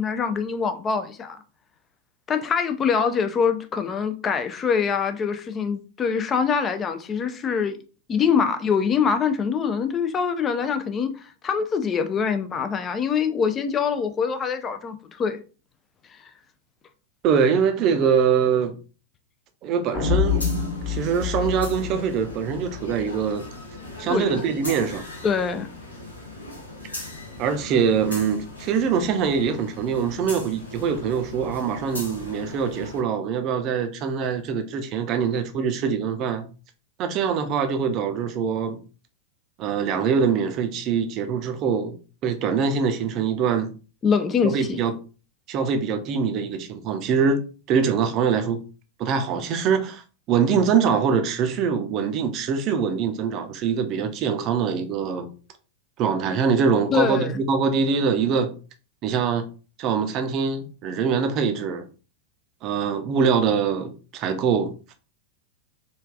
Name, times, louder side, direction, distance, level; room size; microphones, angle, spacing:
voice 1, 0.0-1.4 2.3-7.8 8.1-15.4 24.1-24.4 25.2-25.7 44.0-44.8 56.9-57.3, left 6 dB, 25° left, 0.4 m, -24 dB
voice 2, 17.2-18.8 19.6-20.5 20.9-23.5 24.0-25.1 27.4-36.5 37.0-38.8 39.6-43.7 44.5-44.9 45.5-48.6 49.0-50.0 50.3-55.3 56.0-58.5 59.0-59.5 59.8-61.9 62.6-64.9, right 6 dB, 35° right, 0.5 m, -23 dB
sound 1, 19.9-23.0, left 7 dB, 40° left, 1.1 m, -26 dB
sound 2, 20.2-33.0, left 2 dB, 80° left, 0.9 m, -38 dB
3.2 x 2.3 x 2.3 m
figure-of-eight pair, 90°, 0 cm